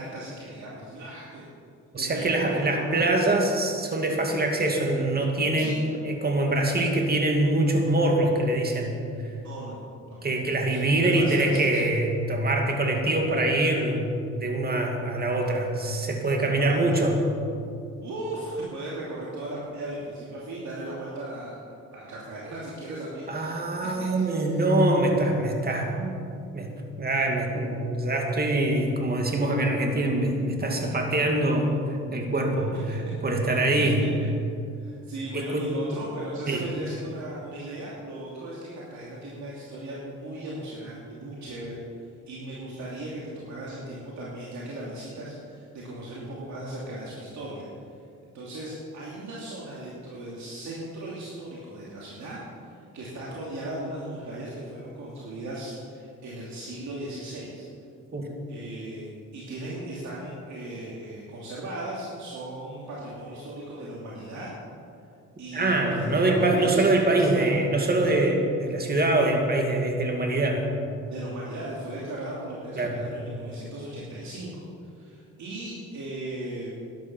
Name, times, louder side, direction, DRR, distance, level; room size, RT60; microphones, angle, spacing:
voice 1, 0.0-1.5 1.9-2.9 5.6-5.8 9.4-9.8 10.0-10.2 10.7-11.8 16.6-17.1 18.0-24.1 24.5-24.8 32.7-32.9 33.4-34.3 34.7-41.8 42.3-47.7 48.3-57.7 58.5-64.5 65.4-67.6 69.0-69.2 71.1-76.7, right 1 dB, 70° right, -5 dB, 2.6 m, -37 dB
voice 2, 1.9-9.0 10.2-17.2 23.3-26.2 26.5-26.7 27.0-31.7 32.1-34.0 35.3-35.7 36.5-36.6 58.1-58.3 65.5-70.7 72.8-73.1, right 2 dB, 30° right, 2 dB, 2.3 m, -24 dB
12.5 x 10.5 x 6.0 m, 2.4 s
cardioid pair, 90°, 30 cm